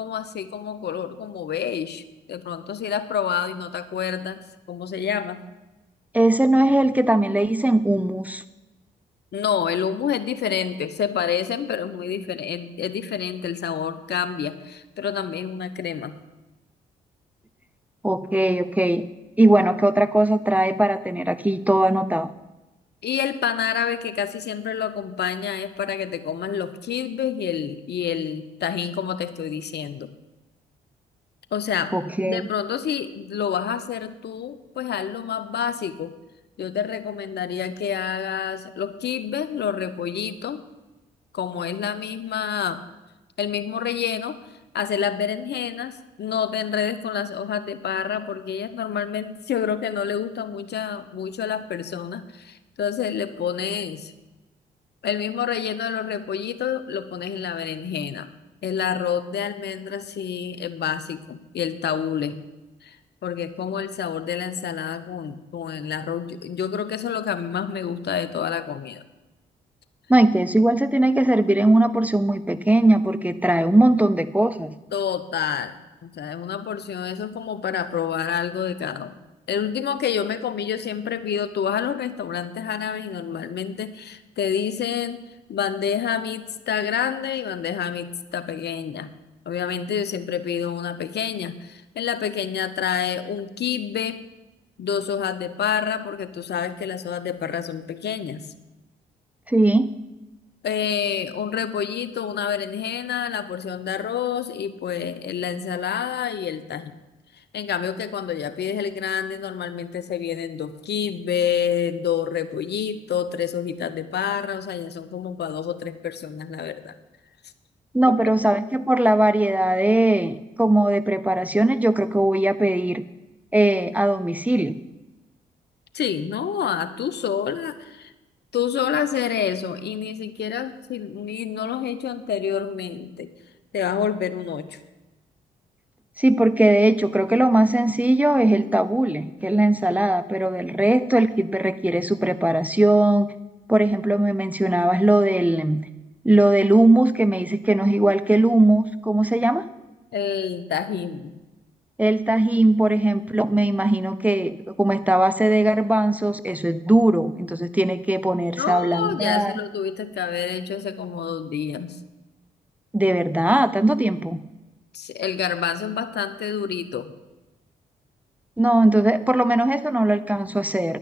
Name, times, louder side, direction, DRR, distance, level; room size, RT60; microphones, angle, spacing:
voice 1, 0.0-5.4 9.3-16.2 23.0-30.1 31.5-31.9 32.3-36.1 36.6-40.6 41.3-42.8 43.4-44.5 44.7-54.1 55.0-58.3 58.6-62.4 62.8-63.0 63.2-69.0 74.9-79.2 79.5-85.2 85.5-89.1 89.5-94.2 94.8-98.5 100.6-106.9 107.4-116.9 118.1-118.2 125.9-128.1 128.5-133.3 133.7-134.8 150.1-151.3 158.6-162.0 164.9-167.1, left 8 dB, 60° left, 13 dB, 0.8 m, -28 dB
voice 2, 6.1-8.4 18.0-19.1 19.4-22.3 31.9-32.4 70.1-74.7 99.5-99.9 117.9-123.0 123.5-124.8 136.2-143.3 143.7-145.9 146.2-149.7 152.0-159.5 162.9-164.4 168.6-171.0, right 1 dB, 10° right, 13 dB, 0.6 m, -19 dB
10.5 x 6.1 x 8.5 m, 1.0 s
hypercardioid pair, 45°, 20 cm